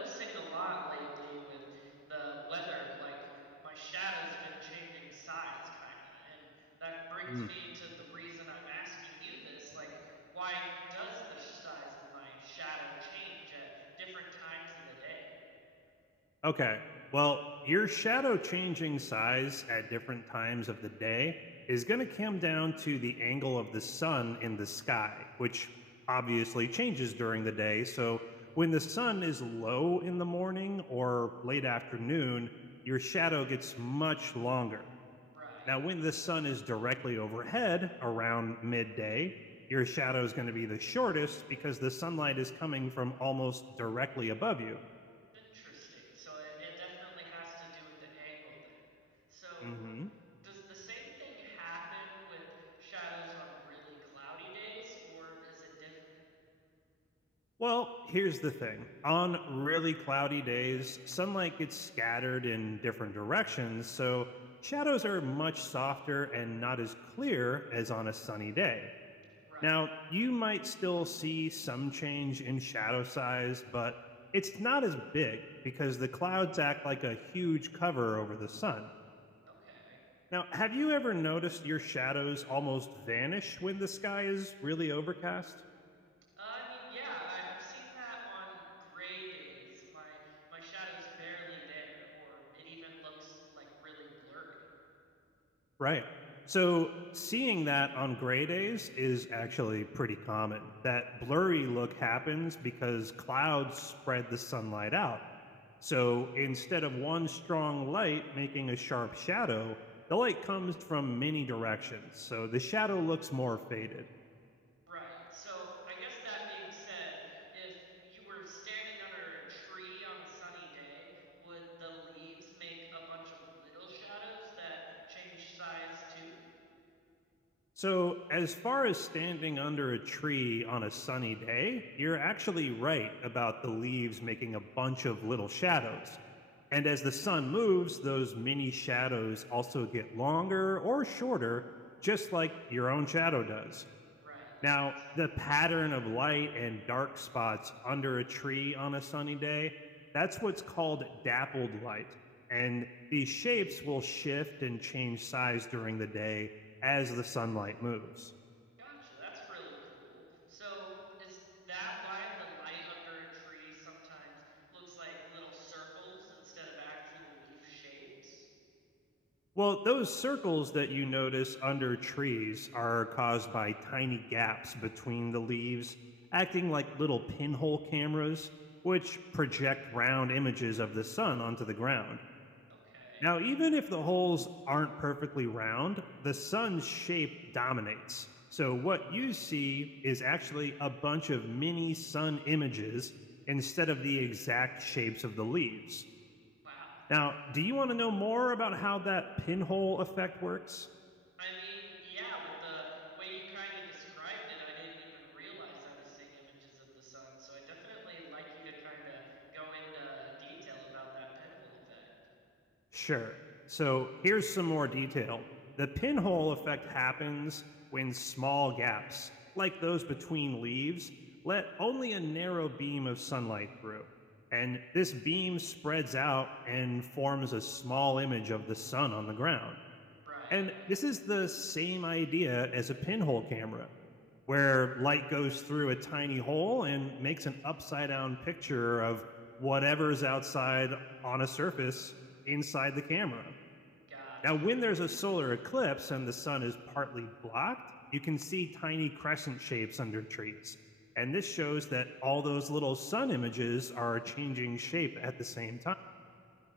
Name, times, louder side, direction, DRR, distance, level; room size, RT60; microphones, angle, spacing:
voice 1, 0.0-15.3 35.3-35.7 45.3-48.8 49.3-49.7 50.4-56.2 69.4-69.7 79.5-80.0 86.4-94.6 114.9-117.8 118.0-126.3 144.2-144.7 145.0-145.1 158.8-160.9 161.2-161.4 161.7-168.5 182.7-183.3 196.6-197.0 201.4-212.1 230.3-230.9 244.1-244.6, right 2 dB, 70° right, 1 dB, 6.9 m, -46 dB
voice 2, 16.4-16.8 17.1-21.4 21.7-25.7 26.1-28.2 28.6-32.5 32.9-34.9 35.7-39.3 39.7-44.8 49.6-50.1 57.6-64.3 64.6-68.9 69.6-73.9 74.3-75.4 75.6-78.9 80.3-85.5 95.8-96.1 96.5-105.2 105.8-109.8 110.1-114.0 127.8-136.2 136.7-141.6 142.0-143.8 144.6-149.7 150.1-152.0 152.5-156.5 156.8-158.3 169.6-175.9 176.3-178.5 178.8-182.2 183.2-193.1 193.5-196.0 197.1-200.9 212.9-213.3 213.7-215.4 215.8-217.6 217.9-219.3 219.6-221.1 221.4-224.1 224.5-229.8 230.5-233.9 234.5-239.2 239.6-242.1 242.5-243.5 244.4-247.8 248.1-250.7 251.2-255.9, left 2 dB, 15° left, 11 dB, 0.5 m, -34 dB
28.5 x 27.5 x 6.9 m, 2.5 s
head